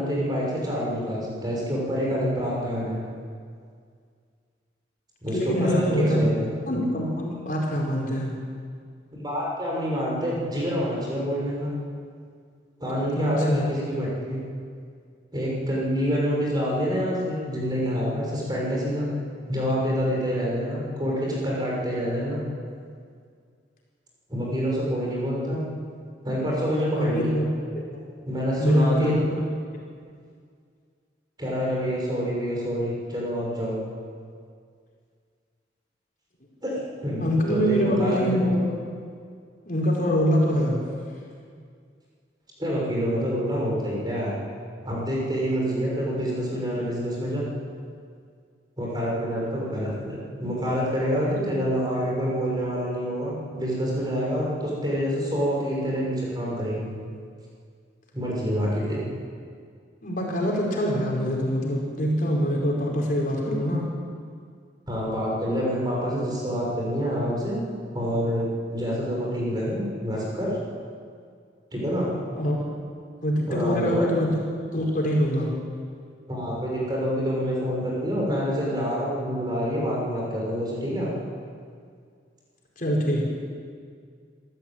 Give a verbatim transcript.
teria mais fechado, no caso. Até que eu prego ali pra cá, né? Deixa eu fazer aqui também. बात कहाँ बनते हैं? बात क्या हम नहीं मानते, जिगर होना चाहिए बोलने का। कानून के आगे अच्छा। हर किसी की बनती है। एक लीगल नोटिस डाल देना यहाँ से, जिंदगी खराब है, सस्पेंड है सीधा। जवाब देता देते रहना है ना, कोर्ट के चक्कर काटते रहना है ना। वकीलों से कोई नहीं बोलता। भाई परसों मुझे पकड़ अभी लिया, मैंने मुझे सुना दिया उनको। कह रहा है भैया सॉरी भैया सॉरी, चलो आप जाओ। हम्म, अंकल तो भी तेरी मेरे को बोला औकात है? कि उनका थोड़ा रोला तो है। तेरे वकीलों का तो रोना होता ही है यार। अब देख तेरी मर्जी है, तेरे को बिजनेस में जाना बिजनेस में जा, वकालत में जाना तो वकालत में जा। वकालत करेगा तो तेरे अलावा आगे कोई बोलने वाला नहीं होगा। बिजनेस में जाएगा तो तेरे जैसे सौ वकील तेरे पीछे काम करेंगे। मर्जी है बाकी तेरी। वकालत अच्छा लग रहा है मुझे तो, मतलब देखता हूँ मैं, एक बार पापा से भी बात करूंगा। हाँ बात कर ले अपने पापा से, जिससे बात करनी है आराम से। और जैसा तेरे को ठीक लगे वैसा कर, ठीक है ना। और कोई दिक्कत आराम वगैरह से हुई तो मैं तुरंत तुरंत कर ही लूंगा। हाँ कोई दिक्कत होगी तो मुझे फोन कर दियो, मैं भी चल जा रहा हूँ, मम्मी बुला रही है, बाद में बात करता हूँ जैसे, ठीक है। चल ठीक।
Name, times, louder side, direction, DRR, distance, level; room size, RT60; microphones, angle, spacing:
voice 1, 0.0-3.0 5.2-6.5 9.1-11.7 12.8-14.4 15.3-19.1 19.5-22.4 24.3-25.7 26.2-27.4 28.3-29.4 31.4-33.8 36.6-38.5 42.6-44.4 44.8-47.4 48.8-56.9 58.1-59.1 64.9-67.6 67.9-70.6 71.7-72.1 73.5-74.1 76.3-81.1, equal, 25° right, -4 dB, 6.4 m, -27 dB
voice 2, 5.3-6.3 6.7-8.4 13.1-13.6 27.0-27.5 27.7-28.0 28.6-29.2 37.2-38.7 39.6-40.8 51.3-51.4 60.0-63.9 72.3-72.6 73.2-74.3 74.7-75.5 82.8-83.2, equal, 50° left, -2 dB, 5.0 m, -24 dB
26.0 x 14.0 x 9.1 m, 2.2 s
head